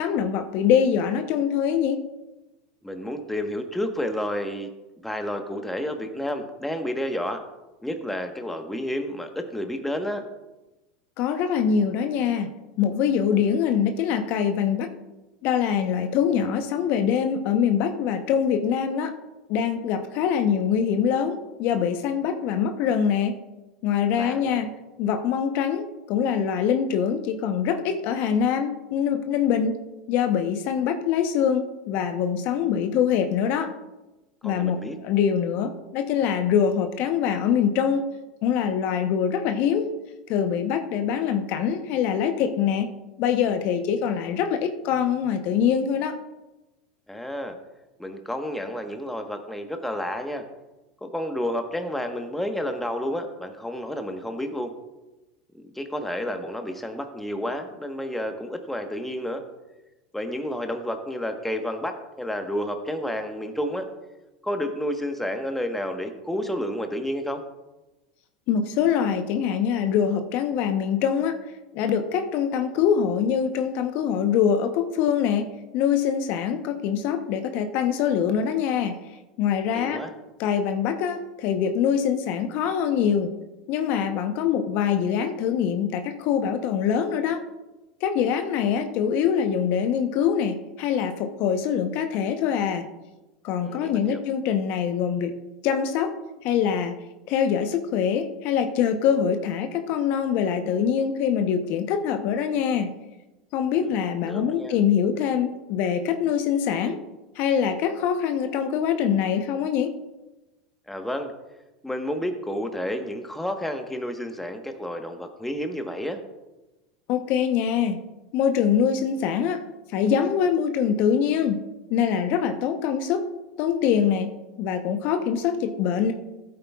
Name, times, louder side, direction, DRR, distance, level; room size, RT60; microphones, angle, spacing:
voice 1, 0.0-2.0 11.2-12.5 12.8-14.9 15.4-19.1 19.5-23.4 23.8-24.7 25.0-29.8 30.1-33.7 34.4-38.0 38.4-40.0 40.3-42.9 43.2-46.2 68.5-71.3 71.7-75.5 75.7-79.0 79.4-80.0 80.4-83.3 83.7-87.4 88.0-92.8 93.4-95.3 95.6-96.1 96.4-96.9 97.3-102.9 103.5-107.0 107.3-109.9 117.1-118.0 118.3-119.6 119.9-121.6 121.9-123.3 123.6-124.3 124.6-126.1, left 8 dB, 55° left, 7 dB, 0.8 m, -24 dB
voice 2, 2.8-4.7 5.0-7.4 7.8-10.3 24.1-24.6 34.4-35.0 47.1-47.6 48.0-50.4 51.0-54.7 55.5-59.4 60.1-63.8 64.4-67.4 79.7-80.1 93.6-94.2 103.7-104.0 104.3-104.8 110.9-111.3 111.8-116.2, equal, 5° left, 5 dB, 1.2 m, -30 dB
15.0 x 8.6 x 2.4 m, 1.1 s
hypercardioid pair, 85°, 4 cm